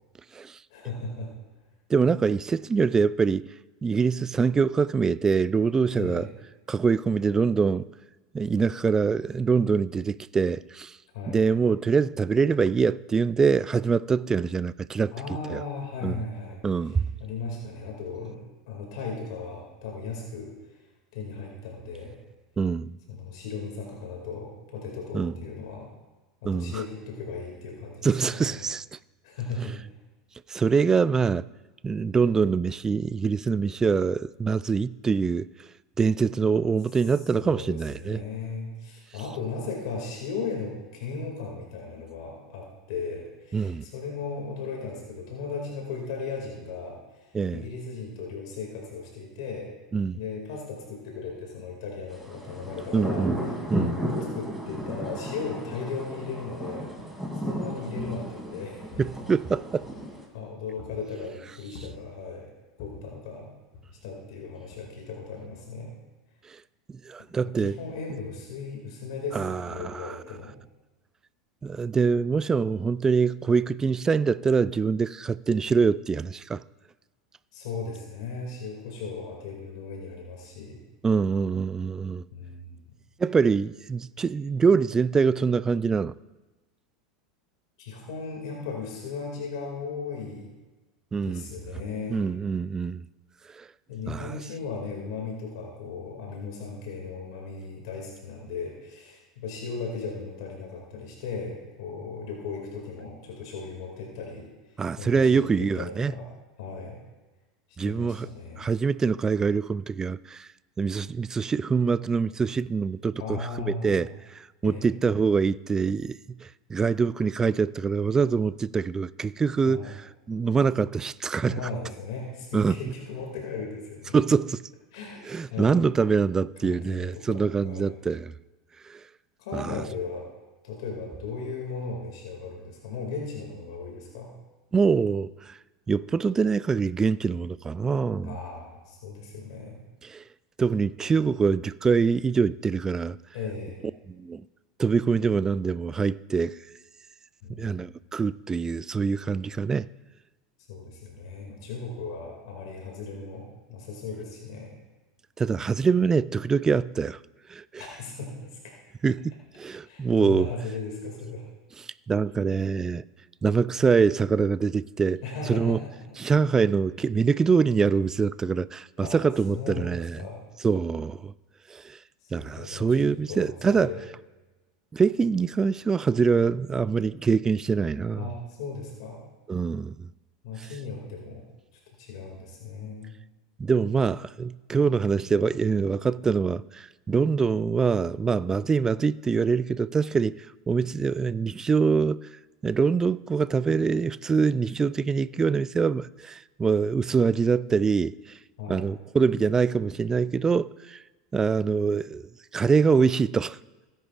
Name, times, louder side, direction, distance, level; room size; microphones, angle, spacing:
voice 1, 0.7-1.3 6.0-6.3 11.1-11.4 15.1-18.4 18.7-20.8 21.1-22.2 23.1-25.9 26.4-28.6 29.2-29.8 37.3-49.7 50.1-53.3 53.8-56.9 57.3-58.8 60.3-62.5 62.8-63.5 64.0-65.9 67.6-70.6 77.5-80.8 82.3-82.8 87.8-90.5 91.2-92.2 93.9-106.3 106.6-107.0 107.8-108.7 113.2-114.1 114.6-114.9 119.6-119.9 121.5-124.1 124.9-125.8 126.6-128.0 129.4-130.3 130.6-134.3 138.2-139.8 143.3-143.8 147.4-147.8 150.7-154.7 157.8-158.7 159.9-161.5 165.2-166.1 169.0-169.2 169.5-170.4 172.2-174.0 178.2-179.2 180.4-181.4 182.0-183.1 198.6-198.9, left 4 dB, 75° left, 2.3 m, -36 dB
voice 2, 1.9-3.5 3.8-6.3 6.7-7.9 8.3-10.9 11.3-15.1 15.5-15.6 16.0-16.2 16.6-17.0 22.6-22.9 25.1-25.3 26.4-26.8 28.0-29.0 30.5-31.5 31.8-35.5 36.0-38.2 43.5-43.8 47.3-47.6 49.9-50.2 52.9-53.4 53.7-54.0 59.0-59.9 66.5-66.6 67.0-67.8 69.3-70.2 71.6-76.6 81.0-82.2 83.2-86.1 91.1-91.4 92.1-93.0 93.5-93.7 94.1-94.3 104.8-106.1 107.8-108.3 108.6-110.5 110.8-120.0 120.3-121.6 122.5-122.9 124.1-124.6 125.3-128.3 128.8-129.0 129.5-129.8 134.7-135.6 135.9-138.4 140.0-140.2 140.6-143.2 144.1-144.4 144.8-146.6 147.6-149.9 155.4-157.2 157.5-157.8 159.0-160.5 162.1-163.0 163.4-165.2 165.5-165.8 166.2-170.2 170.6-171.3 171.7-172.0 172.3-173.9 174.9-178.3 179.5-180.1 180.6-180.7 183.6-190.4 190.7-192.3 192.6-198.1 198.7-201.0 201.3-203.6, right 5 dB, 20° right, 0.3 m, -24 dB
sound 1, 52.2-60.2, equal, 5° right, 2.8 m, -34 dB
sound 2, 57.0-57.4 57.8-58.6 58.9-60.4 60.8-61.2 61.8-62.4 62.8-63.2 63.7-64.3 64.7-64.8, left 4 dB, 55° left, 4.0 m, -48 dB
17.0 x 10.0 x 2.5 m
hypercardioid pair, 100°, 3 cm